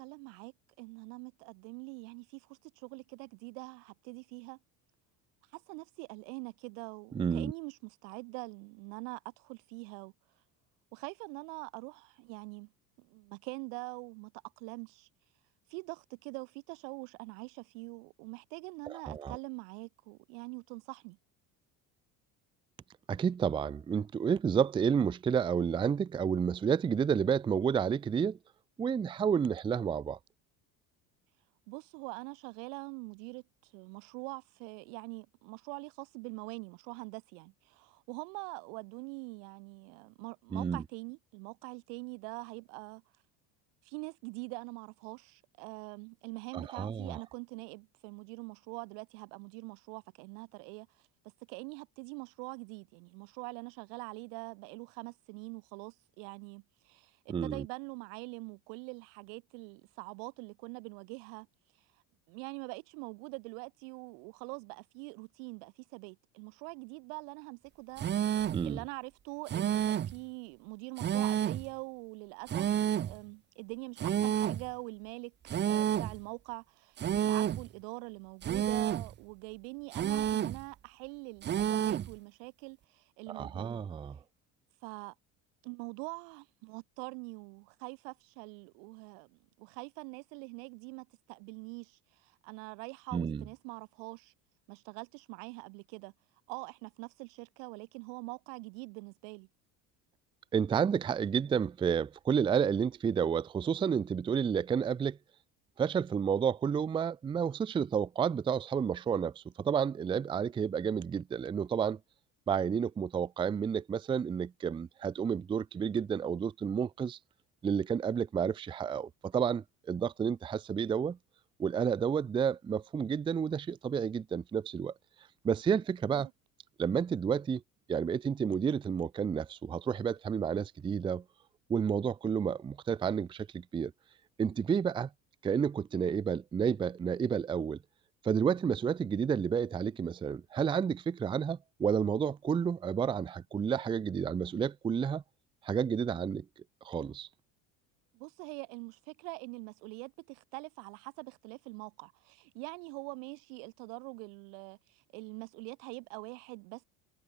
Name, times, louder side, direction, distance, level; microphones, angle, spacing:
voice 1, 0.0-4.6 5.5-10.1 10.9-12.7 13.0-14.3 14.6-15.1 15.7-21.2 31.7-43.0 43.8-50.9 51.5-61.5 62.3-68.1 68.6-75.3 75.6-83.8 84.8-85.1 85.6-94.3 94.7-96.1 96.5-99.5 148.1-156.8, right 40 dB or more, 85° right, 2.5 m, -44 dB
voice 2, 7.1-7.5 18.9-19.4 23.1-28.4 28.8-30.2 40.5-40.8 46.5-47.2 57.3-57.6 68.5-68.8 83.3-84.2 93.1-93.4 100.5-105.2 105.8-112.0 112.5-117.2 117.6-121.2 121.6-124.9 125.4-126.3 126.8-127.6 127.9-131.2 131.7-133.9 134.4-135.1 135.4-137.8 138.2-145.2 145.6-146.4 146.8-147.3, right 7 dB, 15° right, 0.5 m, -30 dB
sound 1, 68.0-68.7 69.5-70.2 71.0-71.7 72.5-73.2 74.0-74.7 75.5-76.2 77.0-77.7 78.4-79.1 79.9-80.6 81.4-82.1, right 10 dB, 30° right, 1.5 m, -30 dB
cardioid pair, 160°, 36 cm